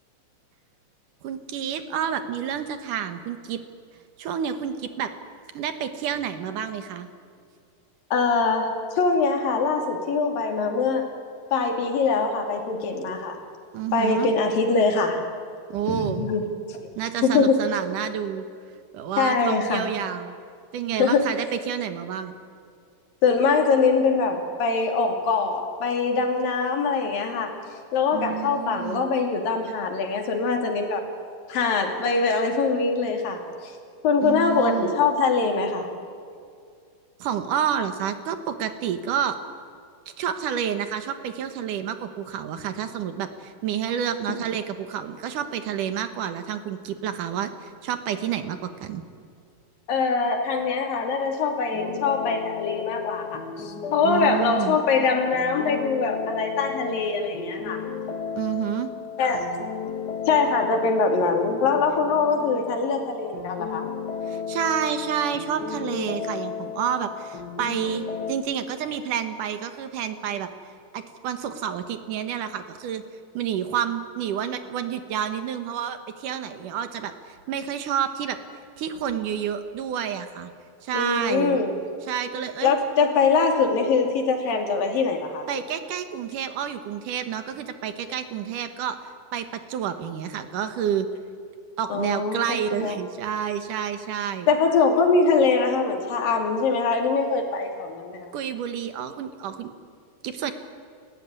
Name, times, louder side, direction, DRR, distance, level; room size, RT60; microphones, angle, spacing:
voice 1, 1.2-3.6 4.2-5.1 5.5-7.1 13.7-14.3 15.7-16.2 17.0-18.4 18.9-20.3 20.7-22.3 28.1-29.0 34.2-34.9 37.2-39.4 40.2-49.0 54.0-54.8 58.4-58.9 64.3-70.5 70.9-73.0 73.3-78.4 78.8-80.5 80.8-81.6 82.1-82.7 85.5-91.1 91.8-94.5 98.3-99.7 100.2-100.5, right 9 dB, 65° right, 9 dB, 2.7 m, -29 dB
voice 2, 8.1-11.1 11.5-13.4 13.9-15.2 15.9-16.4 16.7-16.8 17.2-17.6 19.2-19.9 21.0-21.2 23.2-27.5 27.9-31.1 31.5-33.7 34.0-35.9 44.3-44.4 49.9-57.8 59.2-59.5 60.3-63.8 80.9-81.8 82.6-85.5 91.9-93.0 94.5-98.3, left 4 dB, 70° left, 4 dB, 4.3 m, -23 dB
sound 1, 51.7-68.3, left 6 dB, 50° left, 1.3 m, -34 dB
30.0 x 15.0 x 9.7 m, 2.3 s
omnidirectional pair, 4.2 m